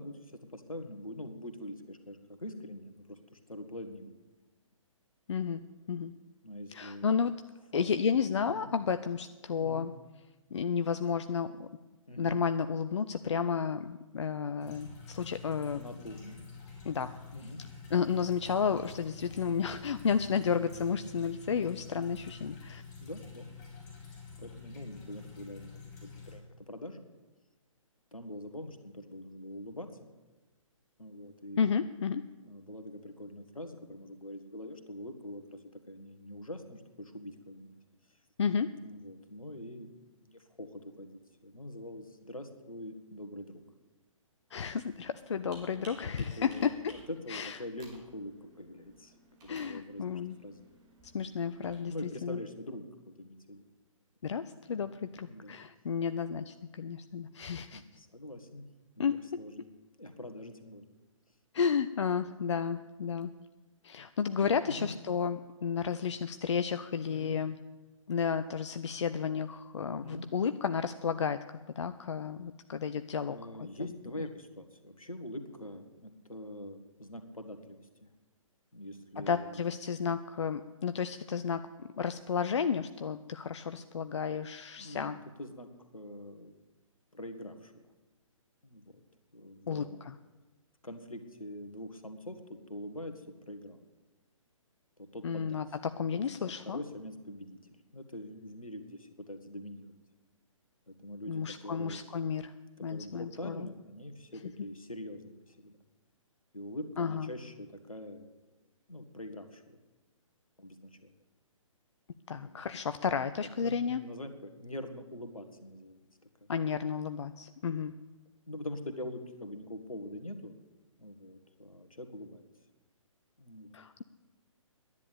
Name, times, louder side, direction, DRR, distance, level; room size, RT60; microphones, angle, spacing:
voice 1, 0.0-4.2 6.4-7.4 7.7-8.2 8.5-8.7 9.6-9.9 12.1-12.4 15.8-16.4 17.3-17.6 23.0-23.5 24.4-27.0 28.1-30.1 31.0-31.6 32.4-37.8 38.1-38.2 38.8-43.6 45.8-49.2 49.4-50.6 51.8-53.6 54.7-54.9 55.2-55.5 57.7-58.7 59.0-59.6 60.0-60.9 64.4-64.9 67.1-67.4 70.0-70.3 73.3-78.1 78.7-79.6 83.6-83.9 84.7-85.1 85.4-85.7 85.9-86.5 87.1-87.8 88.6-89.0 89.3-90.0 90.8-93.8 95.0-95.8 96.4-99.9 100.9-102.0 102.8-105.8 106.5-108.4 108.9-109.6 110.6-111.1 112.4-112.6 113.6-116.5 118.5-120.5 121.0-122.4 123.4-123.8, left 1 dB, 85° left, 7 dB, 1.9 m, -44 dB
voice 2, 5.3-6.1 6.7-7.3 7.7-9.9 10.5-11.7 12.2-15.8 16.8-17.2 17.9-22.8 31.6-32.2 38.4-38.7 44.5-46.9 47.3-47.6 49.5-50.4 51.1-52.4 54.2-57.8 59.0-59.2 61.5-63.3 63.8-67.6 68.1-73.4 79.2-81.7 82.0-85.2 89.7-90.1 95.2-96.8 101.3-102.5 102.8-103.7 104.6-104.7 107.0-107.3 112.3-114.0 116.5-117.9 123.7-124.0, left 6 dB, 55° left, 11 dB, 0.6 m, -32 dB
sound 1, 14.6-26.3, left 5 dB, 25° left, 5.2 m, -48 dB
Computer keyboard, 44.9-51.8, right 2 dB, 20° right, 3.5 m, -57 dB
10.5 x 10.5 x 8.5 m, 1.2 s
figure-of-eight pair, 130°, 17 cm